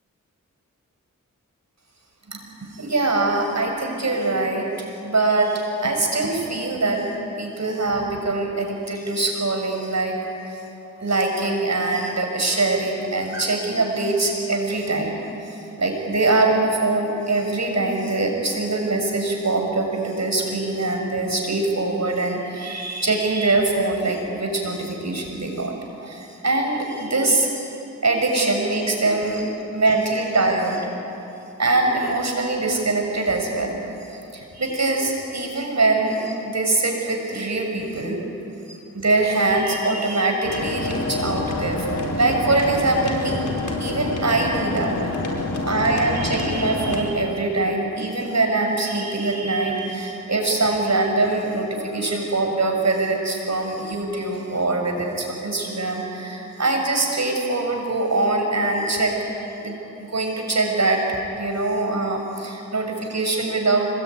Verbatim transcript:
Yeah, I think you're right, but I still feel that people have become addicted to scrolling, like liking and sharing and checking updates every time. Like they are on phone every time the single message popped up into their screen and they're straightforward and checking their phone like which notification they got. And this addiction makes them mentally tired and emotionally disconnected as well. Because even when they sit with real people, their hands automatically reach out to their phone. Like, for an example, me, even I do that. I am checking my phone every time, even when I'm sleeping at night. If some random notification popped up, whether it's from YouTube or whether it's from Instagram, I just straightforward go on and check, going to check that, you know, uh, notification without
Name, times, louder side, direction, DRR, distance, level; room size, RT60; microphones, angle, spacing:
voice 1, 2.3-4.7 5.0-7.1 7.4-10.2 10.4-10.6 11.0-15.1 15.4-25.7 26.0-27.7 28.0-30.9 31.6-38.2 38.7-43.5 43.8-45.0 45.6-61.0 61.3-63.9, right 2 dB, 55° right, 2 dB, 6.6 m, -23 dB
sound 1, 40.4-47.0, left 2 dB, 65° left, 5.2 m, -27 dB
26.0 x 21.5 x 9.8 m, 2.9 s
cardioid pair, 45°, 33 cm